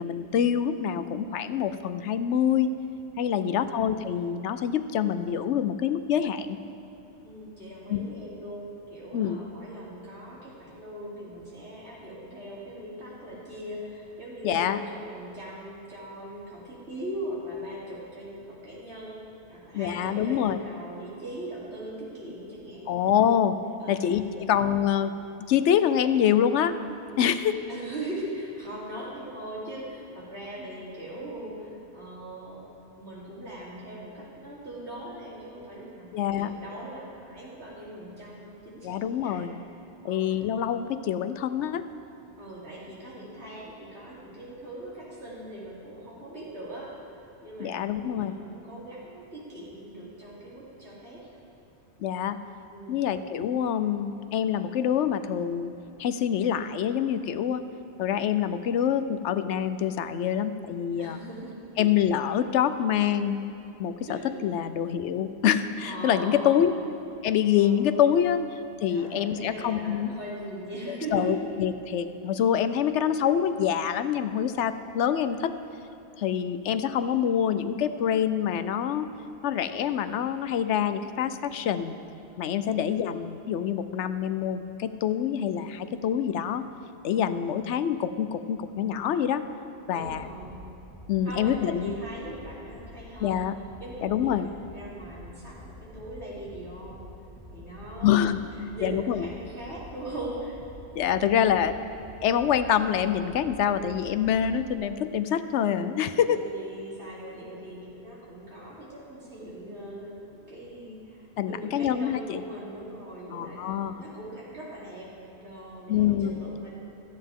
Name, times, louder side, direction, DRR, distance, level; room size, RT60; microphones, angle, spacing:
voice 1, 0.0-2.7 3.2-6.6 7.9-8.0 9.1-9.4 14.4-14.8 19.7-20.6 22.9-23.6 23.9-25.1 25.5-26.8 27.2-27.6 36.1-36.5 38.8-39.5 40.0-41.8 47.6-48.3 52.0-52.4 52.9-55.7 56.0-57.6 58.0-61.2 61.8-63.5 63.8-66.7 67.2-70.1 70.9-75.5 76.2-79.1 79.4-82.0 82.4-86.7 87.0-89.4 89.9-90.3 91.1-91.9 93.2-93.6 94.0-94.5 98.0-98.4 98.8-99.3 101.0-101.8 102.2-106.4 111.4-112.4 113.3-113.9 115.9-116.3, left 9 dB, 90° left, 11 dB, 0.9 m, -26 dB
voice 2, 3.3-3.8 7.2-22.9 23.8-24.5 27.7-32.7 33.0-39.5 40.0-40.4 42.4-51.3 52.7-53.0 61.0-61.9 64.1-64.3 65.8-66.8 67.6-68.2 68.9-71.4 82.7-83.2 89.9-90.6 91.2-93.4 93.8-97.0 97.5-98.2 98.7-100.6 106.3-115.1 115.4-116.7, right 1 dB, 75° right, -7 dB, 3.8 m, -40 dB
sound 1, 90.0-104.8, left 1 dB, 20° left, 2.0 m, -47 dB
16.5 x 13.5 x 3.7 m, 2.9 s
omnidirectional pair, 1.2 m